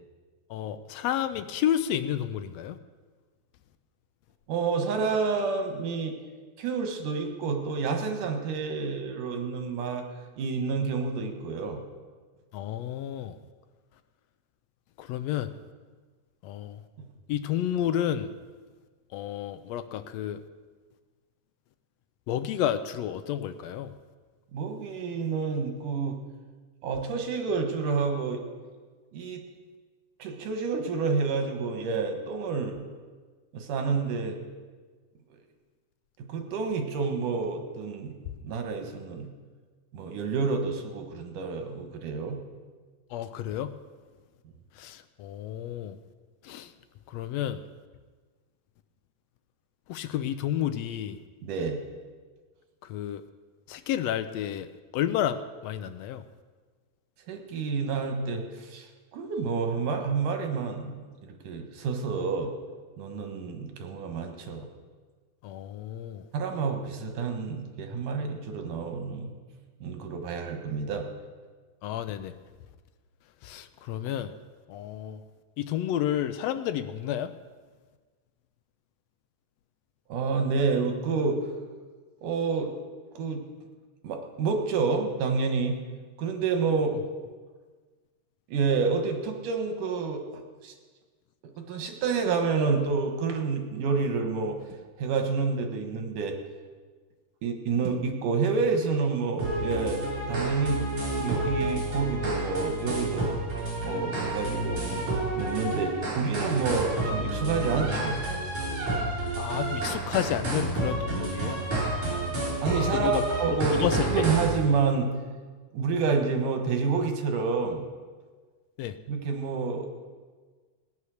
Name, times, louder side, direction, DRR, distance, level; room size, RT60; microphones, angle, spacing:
voice 1, 0.5-2.8 12.5-13.3 15.0-15.5 16.4-16.8 17.3-18.3 19.1-20.4 22.3-23.9 43.1-43.7 44.8-46.0 46.4-46.7 47.1-47.6 49.9-51.2 52.9-53.2 53.7-54.7 54.9-55.4 55.6-56.2 65.4-66.2 71.8-72.3 73.4-74.3 74.7-75.2 75.6-77.3 109.4-111.6 112.9-113.2 113.7-113.9 118.8-118.9, left 11 dB, 80° left, 10 dB, 1.5 m, -30 dB
voice 2, 4.5-6.1 6.6-10.1 10.4-11.8 24.5-26.2 26.8-28.4 29.1-29.4 30.2-32.8 33.5-34.4 36.3-38.2 38.4-39.3 39.9-42.4 51.4-51.8 57.3-58.9 59.1-62.5 63.0-64.7 66.3-69.3 69.8-71.1 80.1-81.4 82.2-82.8 83.1-83.4 84.0-85.8 86.2-87.0 88.5-90.7 91.6-94.6 95.0-96.4 97.4-100.8 101.2-103.3 103.8-105.1 105.4-108.2 112.6-115.1 115.7-117.9 119.1-119.9, right 4 dB, 85° right, 4 dB, 3.0 m, -29 dB
sound 1, 99.4-114.6, right 2 dB, 65° right, 5.9 m, -30 dB
17.0 x 9.7 x 6.5 m, 1.4 s
omnidirectional pair, 3.6 m